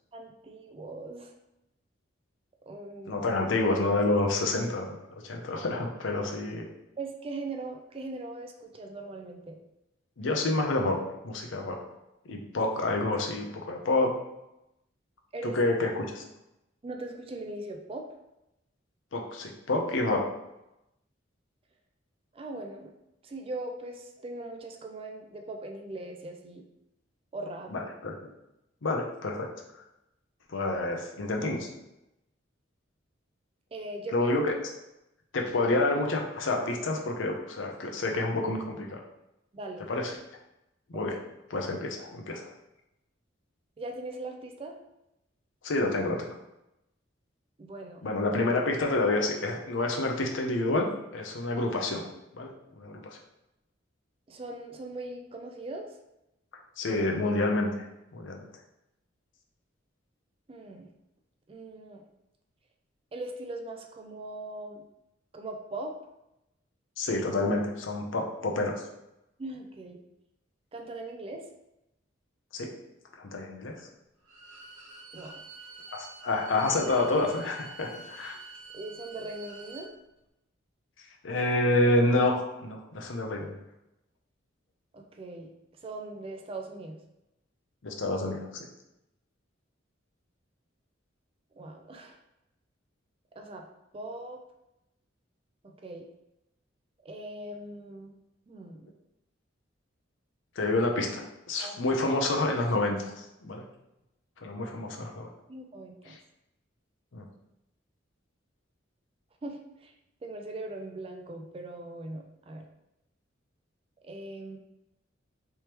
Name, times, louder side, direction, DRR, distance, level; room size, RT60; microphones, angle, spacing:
voice 1, 0.1-1.3 2.7-3.2 7.0-9.6 15.3-15.6 16.8-18.0 22.3-22.9 23.2-26.6 27.3-27.7 33.7-34.3 39.5-39.9 40.9-41.1 43.8-44.8 47.6-48.0 54.3-55.9 60.5-60.9 61.5-62.0 63.1-64.8 65.3-65.9 69.4-70.0 70.7-71.4 75.1-75.4 78.7-79.9 84.9-85.5 85.8-87.0 91.6-92.2 93.4-93.6 93.9-94.4 95.6-96.0 97.0-98.1 98.5-98.9 101.6-102.0 105.5-106.2 109.4-109.9 110.2-112.7 114.0-114.6, right 2 dB, 30° right, 3 dB, 0.4 m, -40 dB
voice 2, 3.1-5.0 5.2-6.7 10.2-11.0 11.2-11.8 12.3-14.1 15.4-16.2 19.1-20.2 27.7-28.1 28.8-29.5 30.5-31.7 34.1-34.5 35.3-39.0 39.9-40.2 40.9-41.2 41.5-42.5 45.6-46.3 48.0-50.9 51.1-52.0 52.3-53.2 56.8-57.7 58.1-58.5 67.0-68.8 72.5-72.7 73.2-73.8 75.9-78.4 81.2-83.5 87.8-88.6 100.6-103.6 104.4-105.3 106.1-106.2 107.1-107.2, left 2 dB, 70° left, 2 dB, 0.6 m, -28 dB
Bowed string instrument, 74.2-79.9, right 3 dB, 75° right, 1.1 m, -47 dB
3.4 x 3.0 x 2.9 m, 0.89 s
head